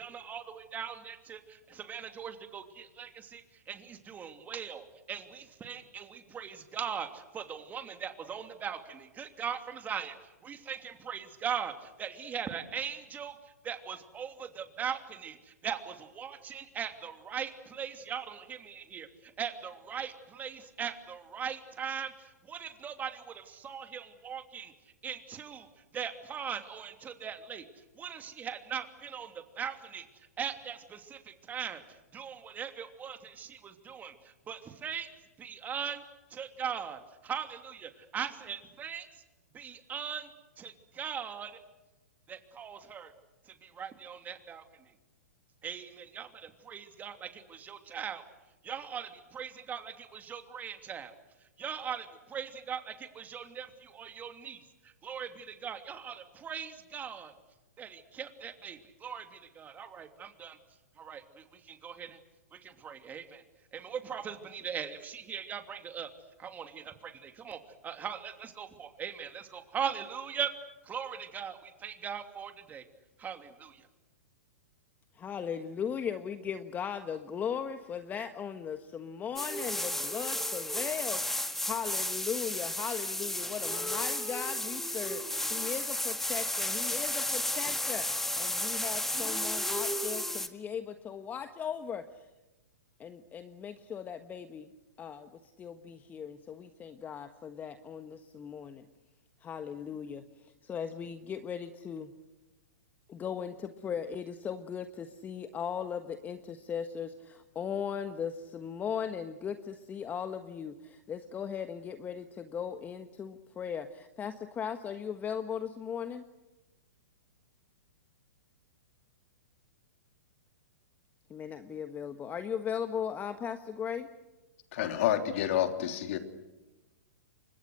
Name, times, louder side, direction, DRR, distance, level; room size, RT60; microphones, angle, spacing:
voice 1, 0.0-27.6 27.9-35.1 35.4-36.0 36.3-39.2 39.5-40.3 40.6-41.6 42.3-43.1 43.4-44.6 45.6-48.2 48.6-51.1 51.6-57.3 57.8-60.6 61.0-62.2 62.5-63.4 63.7-66.1 66.4-70.5 70.8-72.8 73.2-73.9, right 7 dB, 20° right, 7 dB, 2.9 m, -40 dB
voice 2, 75.1-92.0 93.0-94.7 95.0-95.3 95.6-98.8 99.4-102.1 103.1-116.2 121.3-124.1, left 7 dB, 20° left, 9 dB, 1.4 m, -38 dB
sound 1, 79.4-90.5, left 1 dB, 5° left, 1.8 m, -33 dB
voice 3, 124.7-126.2, left 11 dB, 55° left, 7 dB, 3.4 m, -29 dB
30.0 x 24.5 x 6.6 m, 1.1 s
hypercardioid pair, 115°, 8 cm